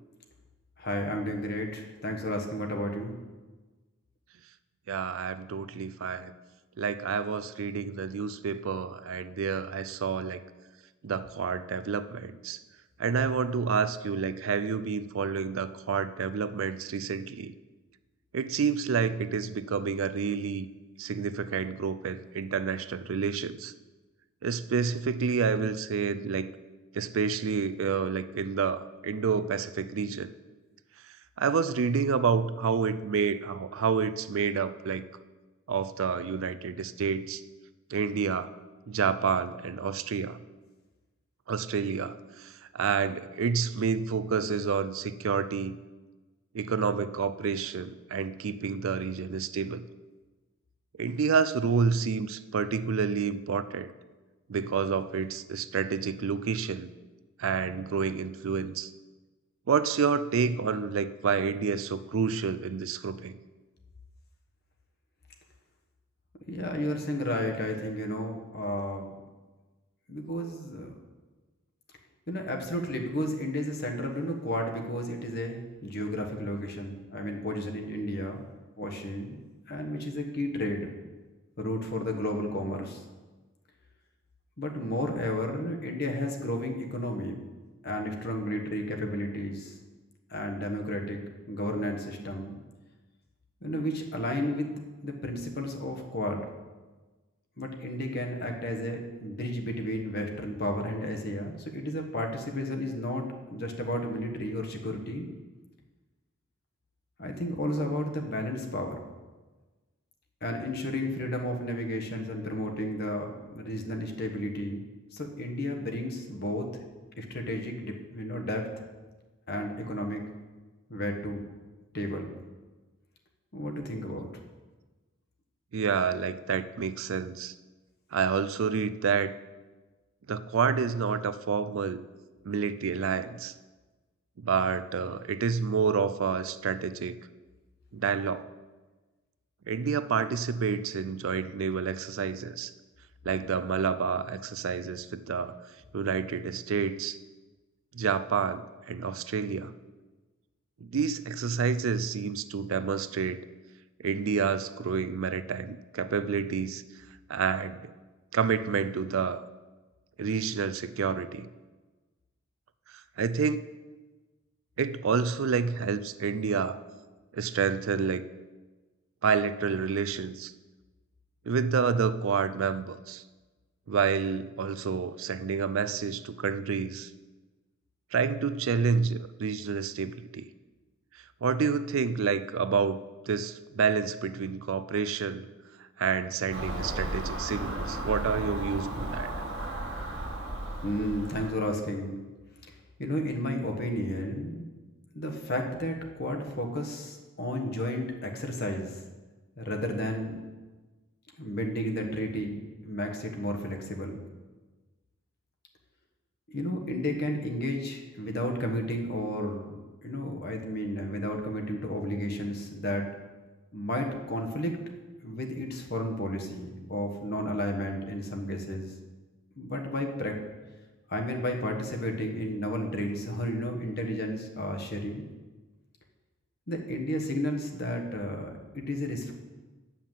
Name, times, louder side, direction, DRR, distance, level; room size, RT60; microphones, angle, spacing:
voice 1, 0.8-3.1 66.4-69.1 70.1-71.0 72.3-78.5 78.8-79.4 79.7-80.9 81.6-83.0 84.6-87.4 87.8-89.7 90.3-91.2 91.5-92.5 93.6-96.5 97.6-103.2 103.5-105.3 107.2-109.1 110.4-114.8 115.1-116.7 117.2-118.7 119.5-120.2 120.9-121.4 121.9-122.3 123.5-124.3 190.8-192.2 193.0-194.6 195.1-199.0 199.6-200.4 201.4-204.2 206.5-209.7 210.0-213.2 213.7-214.8 215.2-218.9 219.6-220.4 221.1-225.2 226.7-229.3, equal, 50° left, 3 dB, 1.2 m, -32 dB
voice 2, 4.9-6.3 6.8-10.4 11.0-12.6 13.0-17.5 18.3-20.7 21.0-23.7 24.4-26.5 26.9-30.3 31.4-35.1 35.7-37.4 37.9-38.5 38.9-40.4 41.5-45.8 46.5-49.8 51.0-53.9 54.5-56.9 57.4-58.9 59.7-63.4 125.7-127.5 128.1-129.4 130.3-132.0 132.4-133.5 134.4-137.2 137.9-138.5 139.7-142.7 143.2-145.6 145.9-147.2 147.9-149.7 150.8-153.4 154.0-156.8 157.3-157.9 158.3-159.5 160.2-161.5 163.2-163.6 164.8-166.8 167.3-168.2 169.2-170.5 171.5-173.2 173.9-177.1 178.1-180.4 181.4-183.0 183.3-185.5 186.0-189.3, right 6 dB, 80° right, 14 dB, 0.4 m, -29 dB
Car passing by / Engine, 186.5-191.5, right 1 dB, 55° right, 2.1 m, -34 dB
9.2 x 5.7 x 7.2 m, 1.2 s
head